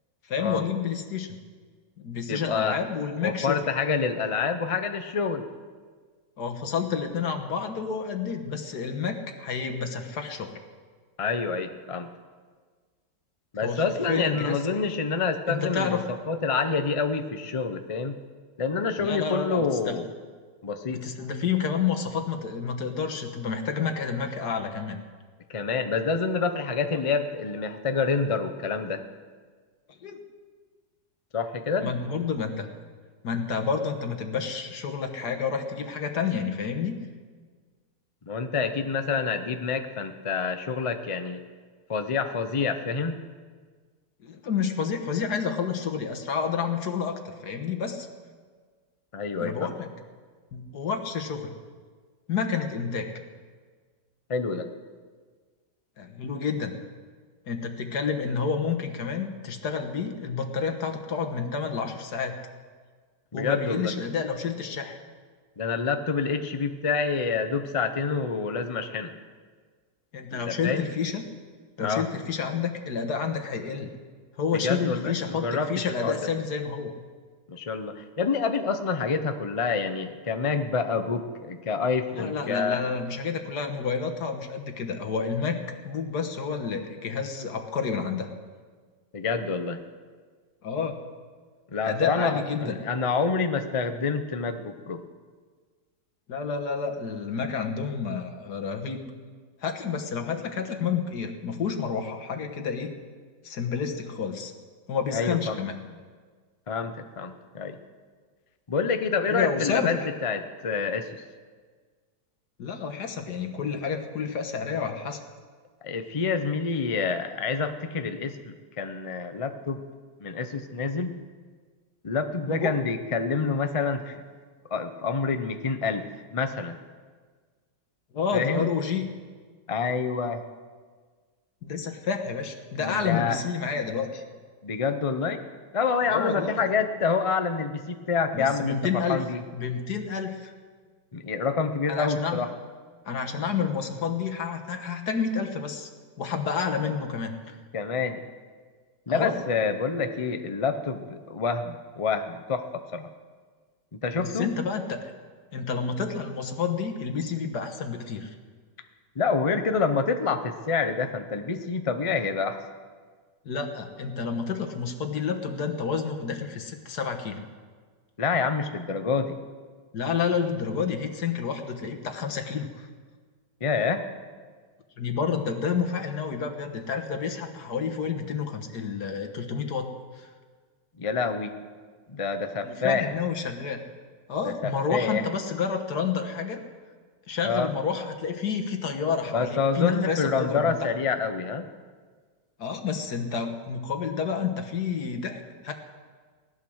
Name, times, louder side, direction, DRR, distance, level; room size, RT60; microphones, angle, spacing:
voice 1, 0.3-1.4 2.0-3.6 6.4-10.6 13.6-14.6 15.5-16.1 19.0-20.0 20.9-25.0 26.9-27.0 30.0-30.2 31.8-32.7 33.2-37.0 44.2-48.1 49.4-49.9 50.5-51.5 52.3-53.1 56.0-56.8 57.5-62.4 63.3-65.0 70.1-71.2 71.8-73.9 74.4-76.9 82.1-88.3 90.6-91.0 91.8-92.8 96.3-99.0 99.6-103.0 103.4-104.5 104.9-105.8 109.3-110.1 112.6-115.2 122.4-122.8 128.1-129.1 131.6-134.2 136.1-136.6 138.3-139.2 139.5-140.5 141.9-142.4 143.1-145.9 146.2-147.6 149.1-149.4 154.1-155.1 155.5-158.4 163.5-167.5 169.9-172.9 175.0-180.3 182.6-183.8 184.3-186.6 187.3-190.8 192.6-195.7, left 6 dB, 70° left, 5 dB, 1.8 m, -29 dB
voice 2, 2.3-2.8 3.2-5.4 11.2-12.1 13.5-16.0 16.3-18.2 18.6-20.1 20.6-21.0 25.5-29.0 31.3-31.9 38.3-41.4 41.9-43.2 49.1-49.7 54.3-54.7 63.3-63.9 65.6-69.1 70.5-70.9 71.8-72.1 74.5-76.2 77.5-82.8 89.1-89.8 91.7-95.0 105.1-105.6 106.7-107.8 108.7-111.2 115.8-119.8 120.2-121.1 122.0-124.2 124.7-126.0 126.3-126.8 128.3-128.7 129.7-130.4 132.8-133.4 134.6-135.4 135.7-138.8 139.1-139.4 141.1-142.5 147.7-148.2 149.1-153.1 154.0-154.5 159.2-162.6 168.2-169.4 173.6-174.0 181.0-181.5 182.1-183.1 184.4-185.2 187.4-187.7 189.3-191.7, left 5 dB, 35° left, 7 dB, 0.5 m, -27 dB
17.0 x 12.0 x 6.4 m, 1.5 s
omnidirectional pair, 1.8 m